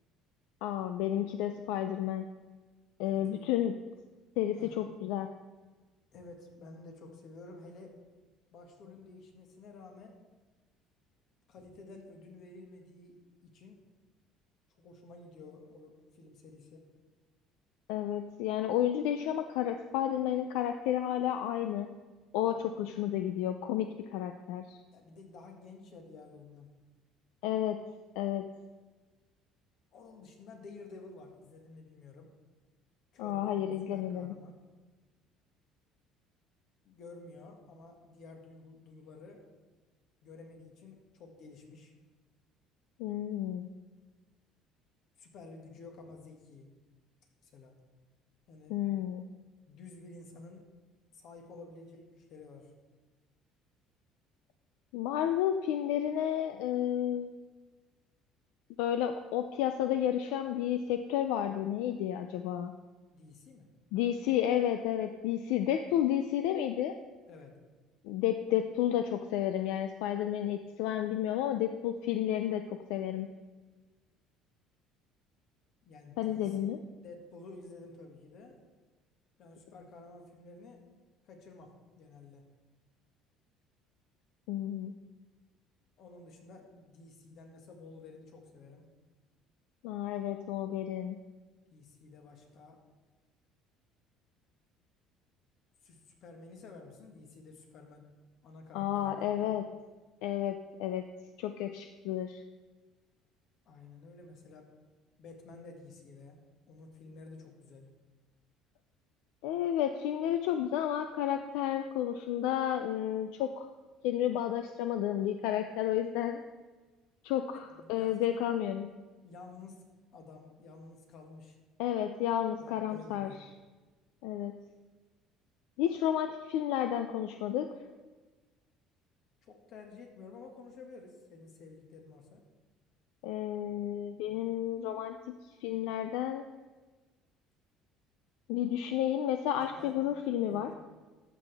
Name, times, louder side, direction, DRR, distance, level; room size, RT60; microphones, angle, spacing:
voice 1, 0.6-2.3 3.0-3.7 4.4-5.3 17.9-21.9 22.3-24.8 27.4-27.8 28.2-28.5 33.2-34.3 43.0-43.7 48.7-49.2 54.9-57.3 58.8-62.7 63.9-66.9 68.0-72.6 72.9-73.3 76.2-76.8 84.5-84.9 89.8-91.2 98.7-99.6 100.2-101.0 101.4-102.4 109.4-113.7 114.0-116.4 117.2-118.9 121.8-123.3 124.2-124.5 125.8-127.7 133.2-135.2 135.6-136.4 138.5-140.7, left 11 dB, 85° left, 7 dB, 0.4 m, -31 dB
voice 2, 3.1-3.5 4.5-4.7 6.1-8.0 8.5-10.2 11.5-13.2 13.4-13.8 14.8-16.8 22.4-22.9 24.9-26.7 29.9-32.3 33.1-33.6 33.9-34.6 36.8-39.5 40.2-41.9 45.2-46.7 47.4-47.7 48.5-48.8 49.7-50.6 51.1-52.7 63.1-63.7 67.3-67.6 75.8-76.7 77.0-78.6 79.4-80.9 81.2-82.4 86.0-88.8 91.7-92.8 95.8-98.0 98.4-99.5 103.6-104.7 105.2-106.4 106.7-107.9 117.7-118.3 119.2-119.8 120.1-121.6 122.6-123.4 125.8-126.0 129.4-132.4 139.6-140.0 140.4-140.7, left 3 dB, 60° left, 2 dB, 1.8 m, -51 dB
13.0 x 6.2 x 3.5 m, 1.3 s
cardioid pair, 120°, 0 cm